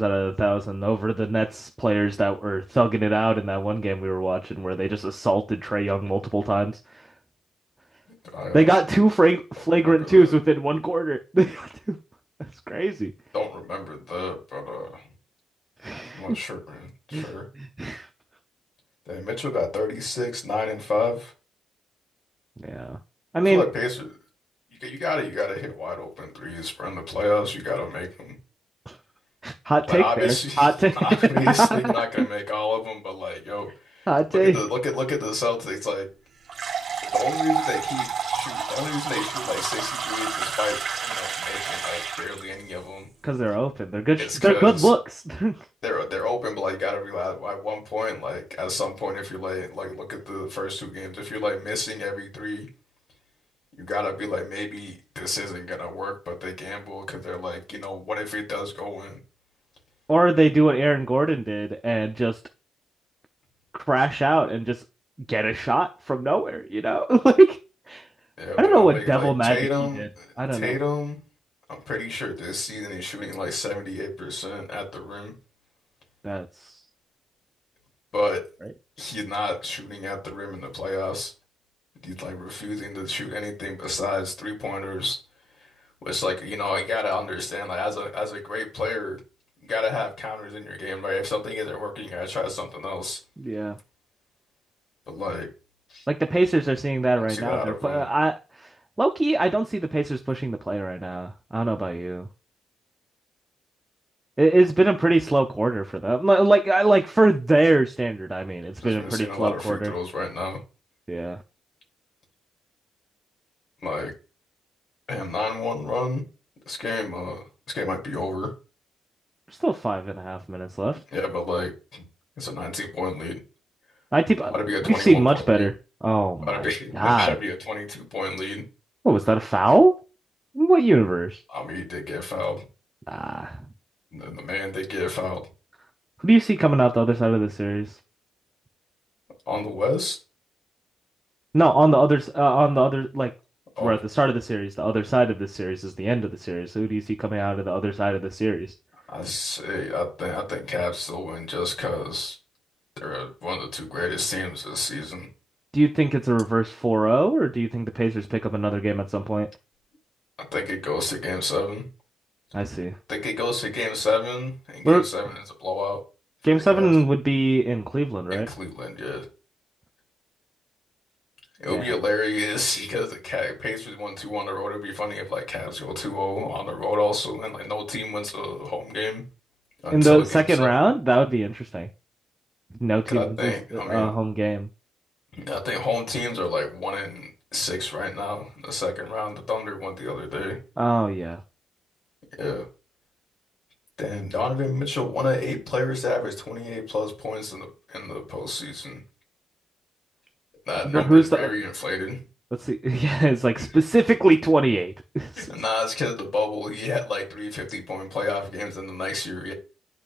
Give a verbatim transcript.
out of a thousand over the Nets players that were thugging it out in that one game we were watching where they just assaulted Trae Young multiple times. They got two fra- flagrant twos within one quarter. That's crazy. Don't remember that, but uh, I'm not sure, man. Sure. Then Mitchell got thirty-six, nine, and five. Yeah, I mean, I feel like Pacers, you, you gotta, you gotta hit wide open threes for in the playoffs. You gotta make them. Hot take, obviously, hot take. Obviously, you're not gonna make all of them, but like, yo, hot take. Look at, the, look at look at the Celtics. Like, the only reason they keep shoot, the only reason they shoot like sixty-three despite you know making like barely any of them. Because they're open. They're good. They're good looks. they're they're open, but like, you gotta realize at one point, like at some point, if you're like like look at the first two games, if you're like missing every three. You gotta be like, maybe this isn't gonna work, but they gamble because they're like, you know, what if it does go in? Or they do what Aaron Gordon did and just crash out and just get a shot from nowhere, you know? like, yeah, I don't know what like, devil like magic Tatum, he did. I don't Tatum, know. I'm pretty sure this season he's shooting like seventy-eight percent at the rim. That's... But right. He's not shooting at the rim in the playoffs. He's like refusing to shoot anything besides three pointers, which like you know you gotta understand like as a as a great player, you gotta have counters in your game, right? If something isn't working, you gotta try something else. Yeah. But like, like the Pacers are seeing that right now. They're play- I low key, I don't see the Pacers pushing the play right now. I don't know about you. It, it's been a pretty slow quarter for them. Like I like for their standard, I mean, it's been a pretty slow a lot of quarter. Free throws right now. Yeah. Like, damn, nine one run. This game, uh, this game might be over. There's still five and a half minutes left. Yeah, but like, it's a nineteen point lead. nineteen. We've seen much better. Lead. Oh my be, god! That'd be a twenty-two point lead. What was that? A foul? In what universe? I mean, he did get fouled. Nah. The, the man did get fouled. Who do you see coming out the other side of the series? On the West? No, on the other, uh, on the other, like. We're at the start of the series. The other side of the series is the end of the series. So who do you see coming out of the other side of the series? I say I think I think Cavs still win just because they're one of the two greatest teams this season. Do you think it's a reverse four oh, or do you think the Pacers pick up another game at some point? I think it goes to game seven. I see. I think it goes to game seven, and game We're... seven is a blowout. Game seven would be in Cleveland, right? In Cleveland, yeah. It'll yeah. be hilarious because the Pacers won two on the road. It'd be funny if like Cavs go two oh on the road also, and like no team wins a home game in the second seven. round. That would be interesting. No team wins a I mean, home game. I think home teams are like one in six right now. In the second round, the Thunder won the other day. Oh yeah, yeah. Damn, Donovan Mitchell, one of eight players to average twenty-eight plus points in the in the postseason. That number's very inflated. Let's see. Yeah, it's like specifically twenty-eight. Nah, it's because of the bubble. He had like three fifty-point playoff games in the next year.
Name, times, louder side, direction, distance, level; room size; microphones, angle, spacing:
voice 1, 0.0-7.1 8.5-12.0 12.4-13.1 15.8-16.4 17.1-18.1 22.6-23.0 23.3-23.6 28.9-29.0 29.4-31.0 31.6-32.3 34.1-34.6 43.2-45.6 60.1-62.4 63.9-64.8 65.3-67.6 67.9-68.1 68.6-69.6 70.0-70.1 70.4-70.7 76.2-76.8 93.4-93.7 96.1-98.7 99.0-102.3 104.4-109.9 111.1-111.4 119.5-121.0 124.1-124.5 124.8-125.7 126.0-126.7 127.0-127.3 129.0-129.9 130.5-131.4 133.1-133.6 136.2-138.0 141.5-143.3 143.8-148.7 155.7-159.5 162.5-163.0 164.8-165.0 166.4-168.5 171.7-171.8 179.9-181.9 182.8-184.7 190.8-191.4 200.8-201.5 202.6-205.5, right 2 dB, 15° right, 0.6 m, -22 dB
voice 2, 8.3-8.7 9.7-10.3 13.3-15.1 16.1-17.5 19.1-21.3 23.4-24.1 24.7-28.4 29.9-34.1 34.4-36.1 37.1-43.1 44.2-44.9 45.8-52.7 53.8-59.2 68.4-70.2 70.5-71.2 71.7-75.3 78.1-78.4 79.0-81.3 82.0-85.2 85.6-85.7 86.0-89.2 89.6-93.2 95.1-95.5 95.9-96.0 97.1-98.1 108.8-110.6 113.8-114.1 115.1-116.2 116.7-118.5 121.1-122.0 122.4-123.4 124.5-125.7 126.5-128.6 131.5-132.6 134.1-135.5 139.5-140.2 143.8-144.0 149.1-152.4 153.0-155.3 160.5-161.9 163.1-166.0 166.7-166.9 168.3-169.3 171.6-179.2 179.8-180.9 183.1-184.1 185.3-190.6 192.4-192.7 194.0-199.0 200.7-202.2 203.5-203.6 205.4-209.5, left 2 dB, 50° left, 3.1 m, -29 dB
faucet glass tall, 36.5-42.4, right 7 dB, 55° right, 1.7 m, -29 dB
10.5 x 4.3 x 2.5 m
cardioid pair, 90°, 0 cm